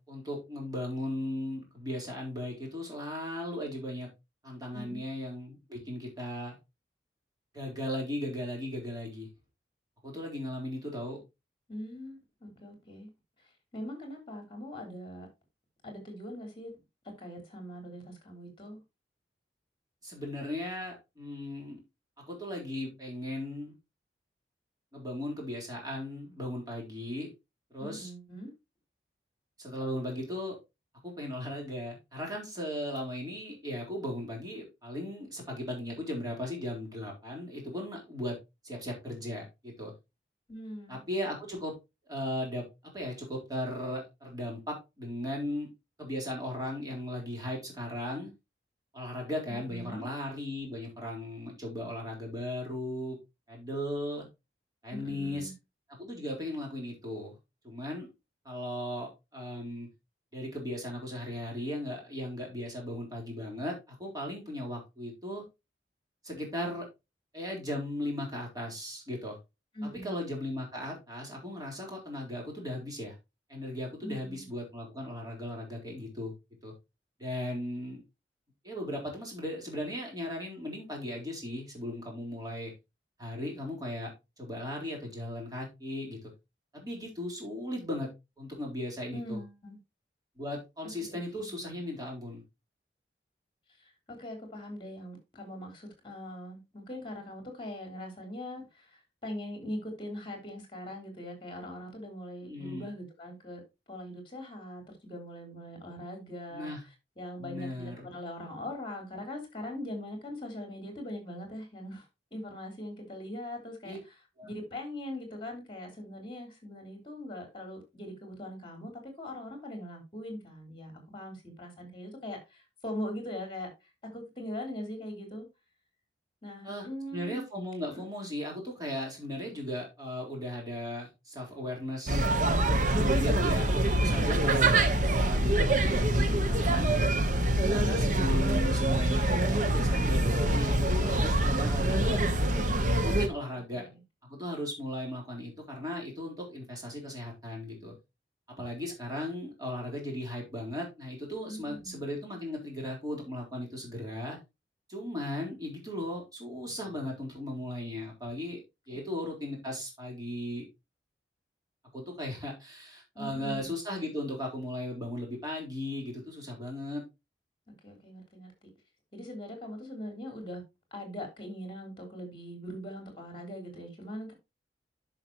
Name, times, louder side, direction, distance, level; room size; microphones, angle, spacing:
voice 1, 0.0-4.1 4.4-6.6 7.5-9.3 10.0-11.2 20.0-21.8 22.2-23.7 24.9-27.3 27.7-28.1 29.6-30.6 31.0-38.4 38.6-39.9 40.9-41.7 42.1-42.6 42.9-45.7 46.0-48.3 48.9-53.2 53.5-54.3 54.8-55.5 56.0-57.3 57.6-58.1 58.4-59.9 60.3-65.4 66.2-66.9 67.3-69.4 69.8-73.1 73.5-76.3 76.6-76.7 77.2-78.0 78.6-82.7 83.2-84.1 84.4-86.2 86.7-88.1 88.4-89.4 90.4-92.4 102.4-102.9 106.5-106.8 107.4-108.1 113.9-114.0 114.4-114.5 126.6-126.8 127.1-132.2 132.9-137.0 137.7-142.6 143.0-143.9 144.3-147.9 148.6-154.4 154.9-158.6 158.9-160.7 161.9-167.0, left 1 dB, 20° right, 3.8 m, -37 dB
voice 2, 11.7-13.1 13.7-15.3 15.8-16.7 17.0-18.8 27.8-28.5 40.5-41.0 49.5-50.1 54.9-55.5 69.7-70.1 74.0-74.5 89.1-89.8 91.0-91.6 93.8-93.9 94.2-103.6 103.9-106.7 107.2-114.2 114.4-123.7 124.1-125.4 126.4-127.5 127.9-128.0 133.1-133.5 134.0-134.4 143.5-144.0 151.5-152.0 158.9-159.0 163.1-163.7 167.7-168.7 169.1-170.6 170.9-174.3, left 1 dB, 30° left, 3.4 m, -41 dB
sound 1, 132.1-143.3, right 1 dB, 45° right, 1.0 m, -25 dB
11.0 x 5.8 x 3.0 m
head